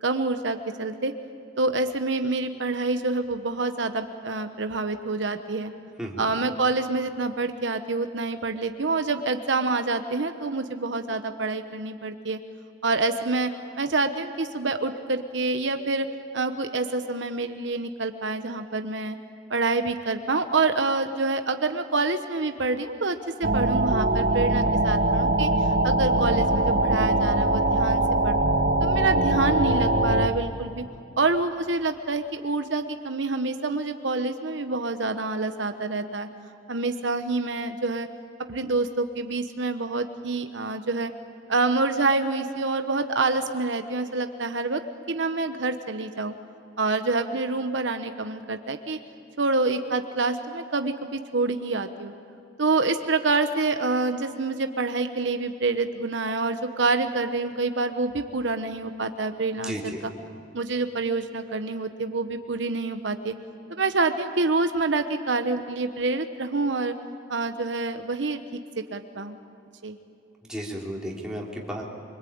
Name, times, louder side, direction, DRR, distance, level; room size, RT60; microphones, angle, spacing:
voice 1, 0.0-1.1 1.6-5.7 6.2-12.4 12.8-13.5 13.8-16.1 16.3-19.2 19.5-25.5 25.8-28.4 28.8-30.8 31.2-36.3 36.7-38.1 38.5-41.1 41.5-44.8 45.1-46.3 46.8-49.0 49.4-52.1 52.6-60.1 60.5-63.3 63.7-66.9 67.3-68.4 68.8-69.4 69.8-70.0, right 3 dB, 70° right, 7 dB, 1.1 m, -27 dB
voice 2, 6.0-6.3 59.6-60.1 70.4-71.9, equal, 5° right, -3 dB, 3.4 m, -34 dB
sound 1, 23.4-30.3, right 2 dB, 50° right, 1.3 m, -22 dB
25.0 x 24.5 x 8.7 m, 2.6 s
head